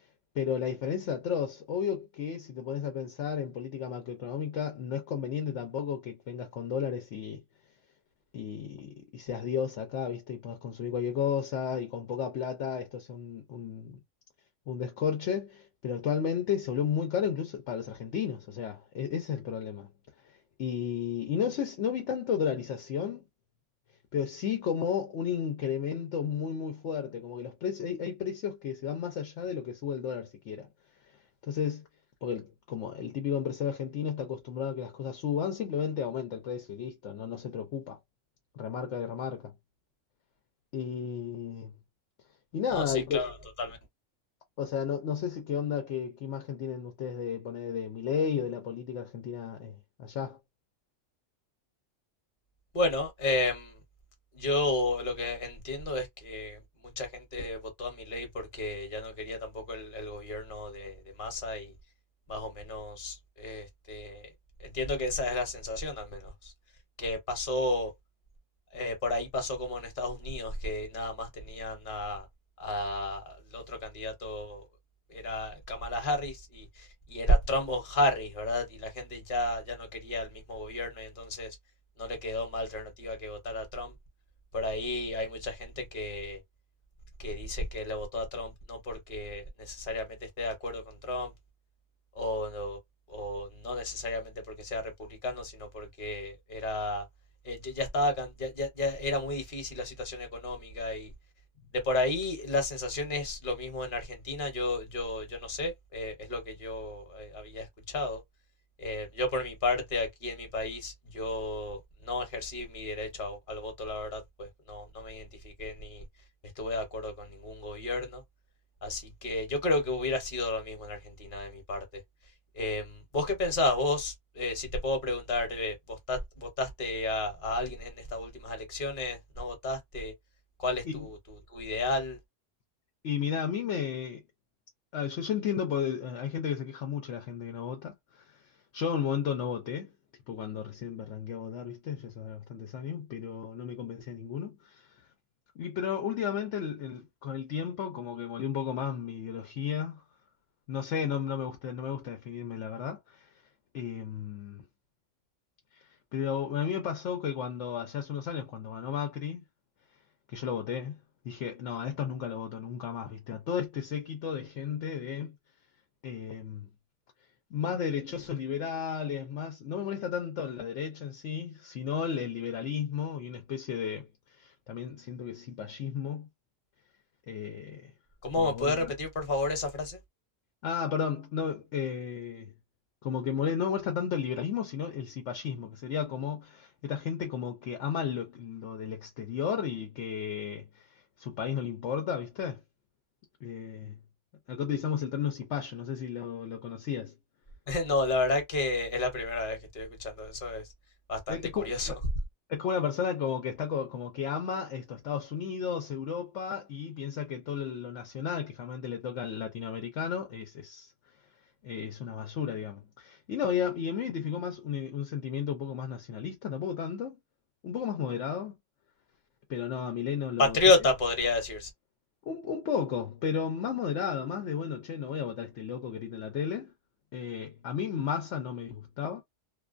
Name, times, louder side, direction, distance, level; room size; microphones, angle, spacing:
voice 1, 0.3-7.4 8.3-14.0 14.7-19.9 20.6-23.2 24.1-30.7 31.5-31.9 32.2-38.0 38.5-39.5 40.7-41.7 42.5-43.3 44.6-50.4 130.8-131.1 133.0-134.2 134.9-138.4 138.7-139.9 140.3-144.9 145.6-150.0 150.7-153.3 153.7-154.6 155.7-155.8 156.1-159.4 160.3-161.0 161.2-165.4 166.0-166.7 167.5-174.1 174.4-176.3 177.3-177.9 178.4-178.9 180.6-182.5 183.0-192.6 193.4-194.0 194.5-197.1 201.3-202.0 202.5-210.9 211.6-217.2 217.6-218.5 219.5-220.6 222.3-226.7 227.1-229.2, left 8 dB, 70° left, 0.9 m, -33 dB
voice 2, 42.7-43.3 43.6-43.8 52.7-53.8 54.3-61.7 62.3-64.2 64.6-66.5 67.0-67.9 68.7-72.3 72.6-74.6 75.1-81.6 82.0-83.9 84.5-86.4 87.2-91.3 92.1-92.8 93.1-97.0 97.4-101.1 101.7-108.2 108.8-116.0 116.6-118.2 118.8-121.8 122.6-130.1 130.6-132.2 178.2-180.0 197.7-200.6 201.1-201.4 201.6-201.9 220.4-221.7, left 2 dB, 45° left, 1.1 m, -32 dB
2.4 x 2.1 x 2.4 m
omnidirectional pair, 1.3 m